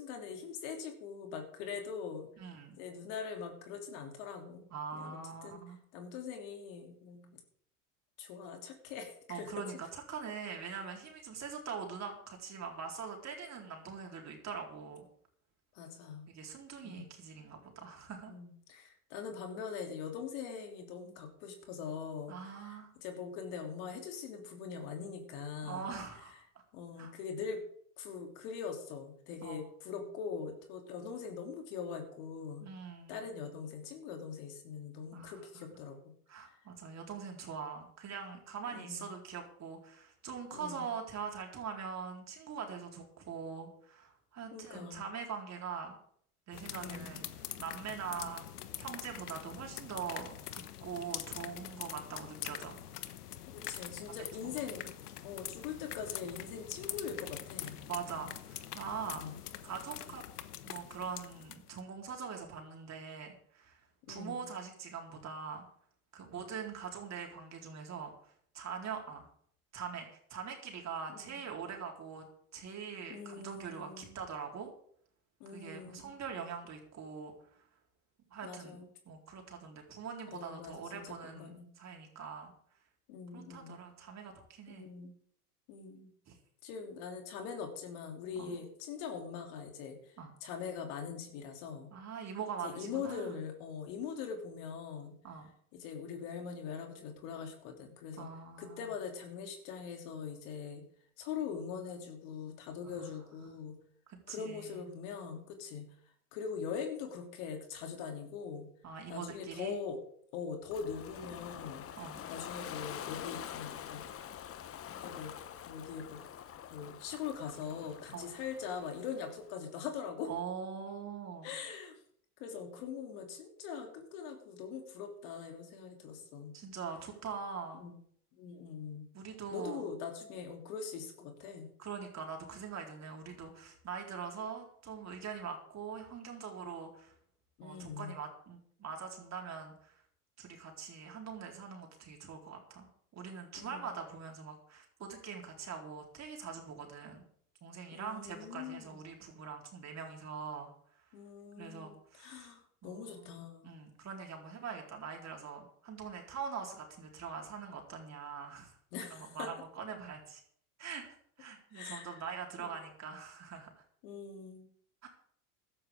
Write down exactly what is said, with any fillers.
순간에 힘 세지고 막 그래도 음. 내 누나를 막 그러진 않더라고. 그냥 어쨌든 아. 남동생이 좋아, 착해. 어, 그러니까 착하네. 왜냐면 힘이 좀 세졌다고 누나 같이 막 맞서서 때리는 남동생들도 있더라고. 맞아. 이게 순둥이의 음. 기질인가 보다. 음. 나는 반면에 이제 여동생이 너무 갖고 싶어서 아, 이제 뭐 근데 엄마가 해줄 수 있는 부분이 아니니까 어, 어 그게 늘 구, 그리웠어. 되게 어, 부럽고 또 여동생 너무 귀여워했고 음, 다른 여동생 친구 여동생 있으면 너무 그렇게 아, 귀엽더라고. 맞아. 여동생 좋아. 그냥 가만히 음, 있어도 귀엽고, 좀 음, 커서 대화 잘 통하면 친구가 돼서 좋고, 하여튼 그러니까 자매 관계가 내 음, 생각에는 남매나 형제보다도 훨씬 더 깊고 좋은 것 같다고 느껴져. 그치 진짜 인생 어 죽을 때까지 인생 친구일 것 같아. 맞아. 나 음, 가족학 뭐 그런 전공 서적에서 봤는데 부모 음, 자식 지간보다 그 모든 가족 내 관계 중에서 자녀 아 자매 자매끼리가 제일 음, 오래가고 제일 감정 교류가 음, 깊다더라고. 그게 뭐 음, 성별 영향도 있고 맞아. 하여튼 뭐 그렇다던데 어, 부모님보다도 더 맞아. 오래 진짜 보는 공감해. 사이니까 음, 그렇다더라. 자매가 좋긴 해. 음, 음. 지금 나는 자매는 없지만 어. 우리 친정 엄마가 이제 어. 자매가 많은 집이라서 아, 이모가 이제 많으시구나. 이모들, 어, 이모들을 보면 어. 이제 우리 외할머니, 외할아버지가 돌아가셨거든. 그래서 어. 그때마다 장례식장에서 이제 서로 응원해주고 아, 다독여주고 그런 모습을 그치. 보면, 그치? 그리고 여행도 그렇게 자주 다니고 아, 나중에 더, 이모들끼리? 어, 더 늙으면 어. 나중에 뭐 어디 그, 하고 어디 뭐, 뭐 시골 가서 같이 어. 살자 막 이런 약속까지도 하더라고. 어. 그래서 그런 거 보면 진짜 끈끈하고 너무 부럽다 이런 생각이 들었어. 진짜 좋다. 음, 음, 음. 우리도 너도 나중에 어, 그럴 수 있을 것 같아. 그러니까 나도 그 생각이 드네. 우리도 나이 들어서 좀 의견이 맞고 환경적으로 어, 조건이 음, 맞, 맞아진다면 둘이 같이 한 동네에 사는 것도 되게 좋을 것 같아. 우리는 주말마다 음, 보면서 막 보드게임 같이 하고 되게 자주 보거든. 동생이랑 제부까지 해서 음, 우리 부부랑 총 네명이서 그래서 음. 너무 어, 좋다. 음, 그런 얘기 한번 해봐야겠다. 나이 들어서 한 동네 타운하우스 같은 데 들어가 사는 거 어떻냐. 그런 거 말 한번 꺼내봐야지. 이제 점점 나이가 들어가니까. 음.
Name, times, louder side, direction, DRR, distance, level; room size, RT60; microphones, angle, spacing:
voice 1, 0.0-2.3 2.8-4.7 4.9-5.6 5.9-7.4 8.2-9.5 15.7-16.3 16.8-17.1 18.3-22.4 22.6-25.9 26.7-27.6 28.0-32.7 33.1-36.1 36.5-36.6 38.7-39.1 40.5-40.9 44.5-45.0 46.7-47.1 48.2-48.3 53.5-54.9 55.2-57.8 59.1-59.4 64.1-64.4 71.2-71.3 73.1-74.2 75.4-76.1 78.4-78.9 80.3-81.7 83.1-83.8 84.7-85.1 85.7-86.1 86.6-90.1 90.4-91.9 92.6-95.2 95.7-98.3 98.6-100.8 101.2-103.8 104.3-105.9 106.3-108.7 109.1-110.0 110.3-111.9 112.3-114.1 115.0-115.3 115.7-116.2 116.7-120.3 121.4-121.9 122.4-126.6 127.8-127.9 128.4-129.1 129.5-131.7 137.6-138.2 143.6-143.8 147.9-149.0 151.1-153.7 158.9-159.5 161.7-162.1 162.6-162.7 164.0-164.7, left 6 dB, 60° left, 4 dB, 3.3 m, -42 dB
voice 2, 2.4-2.8 4.7-5.8 9.3-15.0 16.3-18.3 22.3-22.9 25.6-26.6 27.0-27.1 29.4-29.7 32.6-33.3 35.1-35.7 36.3-46.0 46.5-48.4 48.8-52.8 54.4-54.5 57.9-59.3 59.6-60.2 60.6-65.7 66.1-69.3 69.7-72.3 72.5-74.7 75.5-77.3 78.3-78.8 79.1-82.5 83.3-84.9 86.3-86.4 88.4-88.6 90.2-90.3 91.9-93.4 95.2-95.5 98.2-98.9 102.9-103.1 103.4-103.5 104.1-104.9 108.8-109.8 112.0-112.2 118.1-118.3 120.3-121.5 126.5-127.8 129.1-129.8 131.8-137.1 137.6-140.0 140.4-147.3 147.6-151.0 151.6-152.5 152.8-153.3 153.6-158.8 159.1-160.4 160.8-163.8 165.0-165.1, right 6 dB, 35° right, 1 dB, 3.9 m, -43 dB
sound 1, 46.5-61.8, left 11 dB, 80° left, 1.1 m, -45 dB
Ocean, 110.7-119.5, left 10 dB, 30° left, 1.0 m, -46 dB
15.5 x 12.5 x 3.7 m, 0.62 s
hypercardioid pair, 85°, 45 cm